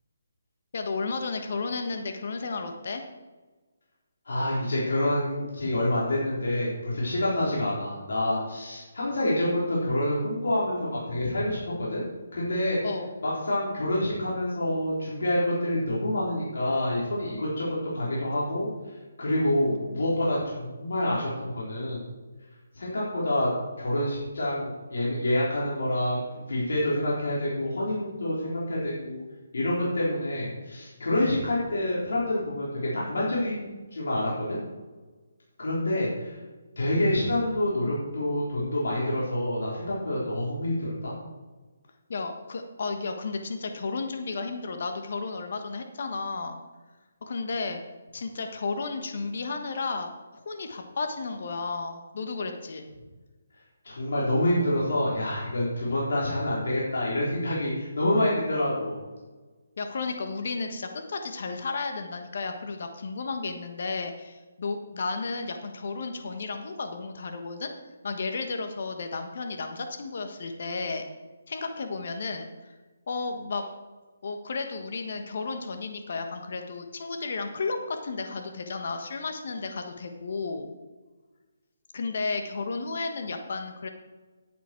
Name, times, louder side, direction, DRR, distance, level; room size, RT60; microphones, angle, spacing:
voice 1, 0.7-3.0 12.8-13.1 19.7-20.0 42.1-46.6 47.3-47.8 48.1-50.1 50.4-52.8 59.8-67.7 68.0-71.0 71.5-72.7 73.1-73.7 74.2-80.7 81.9-83.9, left 4 dB, 55° left, 5 dB, 1.3 m, -33 dB
voice 2, 4.3-12.0 12.3-12.8 13.2-22.1 22.7-23.5 23.8-29.2 29.5-34.6 35.6-36.4 36.8-41.1 53.8-59.0, left 1 dB, 75° left, -6 dB, 3.9 m, -27 dB
10.0 x 9.7 x 4.5 m, 1.3 s
hypercardioid pair, 160°, 0 cm